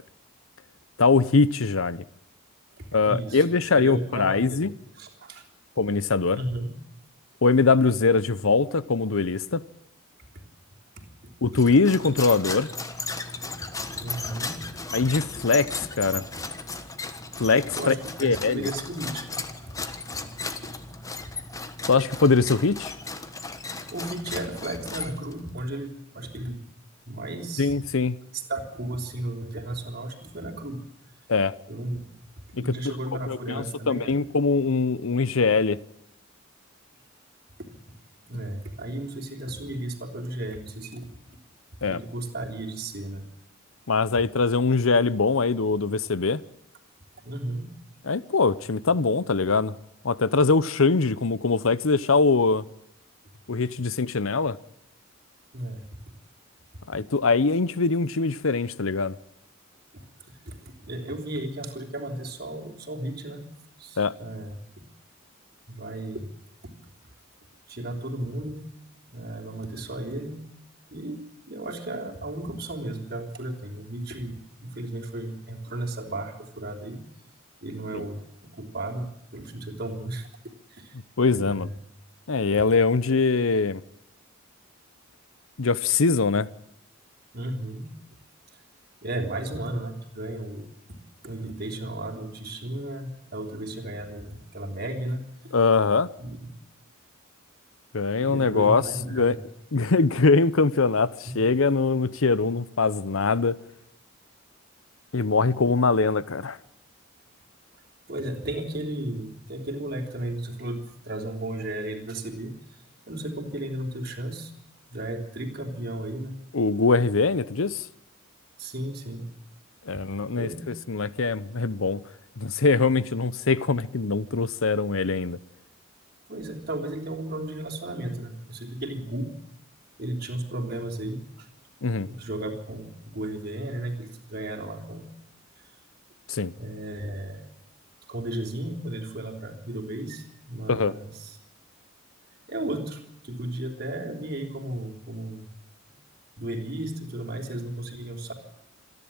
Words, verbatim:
Tá o Hit, Jali. Uh, eu deixaria o Prize como iniciador. Uhum. O M W Zera de volta como duelista. O Twist de controlador. Aí de Flex, cara. Flex pra I L. Só acho que poderia ser o Hit? O Hit é Flex, né? Onde ele, acho que ele mais sim, sim. destacou assim, no internacional, acho que foi na Cru. É. Eu, e que eu, eu penso também, também como um, um I G L. É. Aí eu não sei se ele assumiria esse papel de I G L, não sei se é. ele gostaria de ser, né? Mas aí trazer um I G L bom aí do, do V C B. Uhum. Aí, pô, o time tá bom, tá ligado? Ou até trazer o Xande como, como flex e deixar o, o Hit de sentinela. É. Aí, tu, aí a gente veria um time diferente, tá ligado? Eu vi aí que a Fúria quer manter só, só o Hit, né? É. É. Vai tirar todo mundo, é, vai manter só ele. E eu acho que é a única opção mesmo que a Fúria tem. O Hit, infelizmente, foi, entrou nessa barca furada aí. Ele não é o culpado pelo time ser tão longe. Pois é, mano. É, e é leão de... de off-season, né? Uhum. É, mais um ano, né? Que ganha o, o Invitational lá do Tichinha. A outra vez tinha ganhado aquela Meg, né? Aham. Uhum. Ganha um negócio, ganha, ganha um campeonato, chega no, no Tier um, não faz nada e morre como uma lenda, cara. Pois é, tem aquele, tem aquele moleque também, você falou de trazer um bom G L do V C B. Eu não sei como que ele ainda não teve chance, já é tricampeão aí, né? O Gu R V N, tu disse? Sim, sim. É, não, é. Esse, esse moleque é, é bom. Não sei, realmente não sei como é que não trouxeram ele ainda. Pois é, talvez ele tenha um problema de relacionamento, né? Eu sei que aquele Gu, ele tinha uns problemas aí, uhum. de jogar com o Gu R V N, né? Que eles ganharam lá com... Sim. É, com o DGzinho, quando ele foi lá pra Hero Base, mas uhum. é outro, que podia até vir aí como, como duelista e tudo mais, se eles não conseguiriam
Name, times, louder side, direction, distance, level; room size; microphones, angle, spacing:
voice 1, 1.0-2.0 2.9-4.7 5.8-6.4 7.4-9.6 11.4-12.7 14.9-16.2 17.4-17.9 18.2-18.7 21.9-22.9 27.6-28.2 31.3-31.5 32.5-32.7 33.3-35.8 41.8-42.0 43.9-46.4 48.1-49.7 50.0-52.6 53.5-54.6 56.9-59.2 64.0-64.1 77.9-78.1 81.2-81.7 82.3-83.8 85.6-86.5 95.5-96.1 97.9-98.8 99.1-99.4 99.7-103.6 105.1-106.6 116.5-117.8 119.8-122.0 122.4-125.4 131.8-132.1 136.3-136.5 140.7-140.9, left 4 dB, 80° left, 0.8 m, -22 dB
voice 2, 2.8-3.5 3.8-4.7 5.0-5.5 6.4-6.7 10.3-10.4 11.2-11.3 13.3-13.7 13.9-14.7 16.8-16.9 17.7-19.4 20.6-20.8 23.9-26.6 27.1-27.7 28.3-30.8 31.7-32.1 32.6-34.2 37.6-37.8 38.2-41.1 41.8-43.3 47.2-47.7 55.5-56.2 56.9-57.0 59.9-63.4 63.8-64.6 65.7-66.3 67.7-68.6 69.1-70.4 70.9-77.0 77.6-80.3 80.7-81.8 87.3-87.9 88.5-88.6 89.0-90.7 91.2-95.5 96.2-96.5 98.2-99.4 101.3-101.4 108.1-114.5 114.9-116.4 117.3-117.4 118.6-119.3 120.3-120.6 126.3-129.3 130.0-131.5 132.1-135.1 136.6-137.4 138.1-141.4 142.5-145.5 146.4-148.3, right 1 dB, 45° right, 3.5 m, -34 dB
sound 1, 11.5-25.5, left 3 dB, 15° left, 1.3 m, -36 dB
27.0 x 11.0 x 8.7 m
head